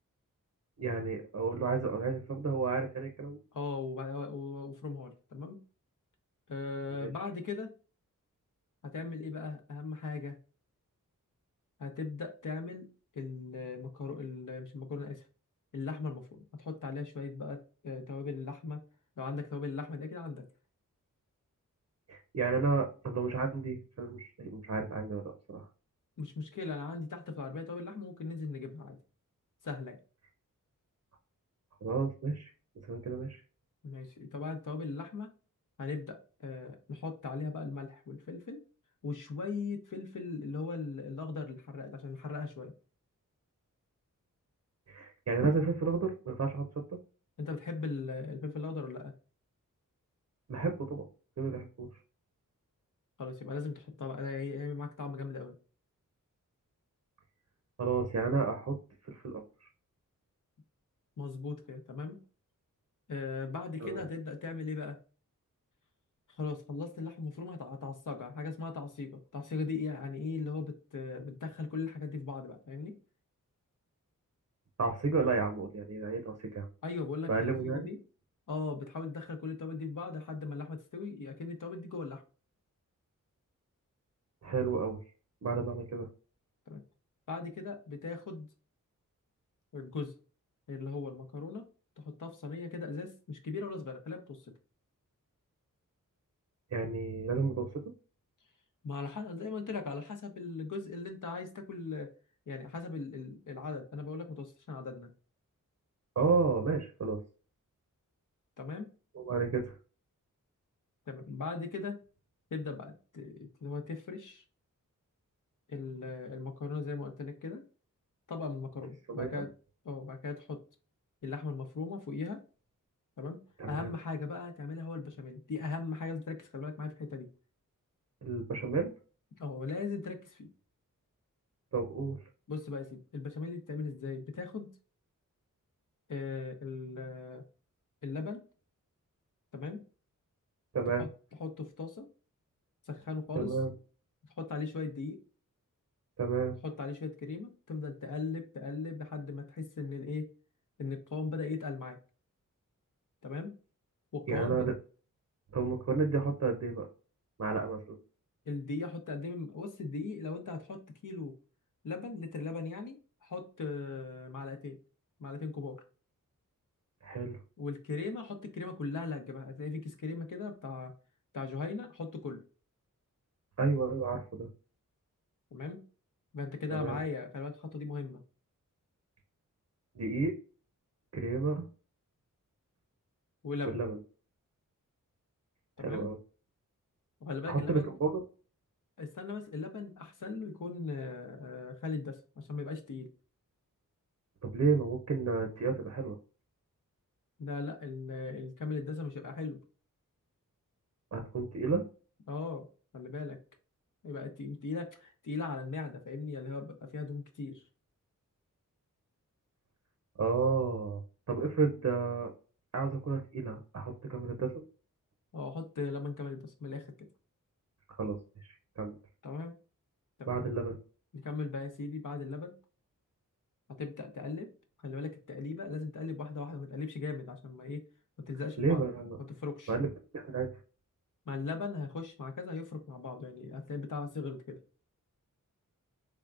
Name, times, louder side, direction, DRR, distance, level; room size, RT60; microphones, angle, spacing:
voice 1, 0.8-3.4 7.0-7.1 22.1-25.2 25.5-25.6 31.8-32.5 32.9-33.4 44.9-46.6 50.5-51.1 51.4-51.9 57.8-58.8 59.1-59.4 63.8-64.0 74.8-76.7 77.3-77.9 84.4-85.0 85.4-86.1 96.7-97.9 106.2-107.2 109.1-109.7 119.1-119.4 123.6-123.9 128.2-128.9 131.7-132.2 140.7-141.1 143.3-143.7 146.2-146.6 154.3-154.7 155.5-156.9 157.4-158.0 167.0-167.4 173.6-174.5 176.7-177.0 180.0-180.3 181.1-181.7 183.6-184.0 185.8-186.2 187.5-188.2 194.4-196.2 201.1-201.9 210.2-211.0 211.3-212.3 212.7-214.6 218.0-218.2 218.8-218.9 220.3-220.8 228.6-229.2 229.7-229.9 230.1-230.5, right 4 dB, 55° right, 4 dB, 0.6 m, -32 dB
voice 2, 3.5-5.6 6.5-7.7 8.8-10.4 11.8-12.9 13.1-15.2 15.7-18.8 19.2-20.4 26.2-29.0 29.6-30.0 33.8-35.3 35.8-38.6 39.0-42.7 47.4-49.1 53.2-55.5 61.2-62.2 63.1-65.0 66.3-73.0 76.8-77.3 77.6-78.0 78.5-82.2 86.7-86.8 87.3-88.5 89.7-90.1 90.7-91.6 92.0-94.5 98.8-102.1 102.5-105.1 108.6-108.9 111.1-112.0 112.5-114.4 115.7-117.6 118.3-119.5 119.8-120.6 121.2-122.4 123.2-123.4 123.7-127.3 129.4-130.5 132.5-134.7 136.1-137.4 138.0-138.4 139.5-139.8 141.0-141.1 141.4-142.1 142.9-143.6 144.4-145.2 146.6-150.3 150.8-152.0 153.2-153.5 154.1-154.6 158.5-161.3 161.8-164.8 165.2-165.8 167.6-170.9 171.3-172.4 175.5-175.8 176.3-178.2 183.4-183.8 185.8-186.1 187.2-187.9 189.0-193.1 197.4-199.6 202.3-202.6 202.9-203.4 204.0-207.6 215.3-216.9 219.2-219.5 220.2-220.5 221.1-222.5 223.8-224.5 224.8-227.8 228.3-228.9 229.3-229.7 231.3-234.6, left 4 dB, 65° left, 5 dB, 0.8 m, -39 dB
3.6 x 3.4 x 2.4 m, 0.37 s
wide cardioid pair, 95°, 33 cm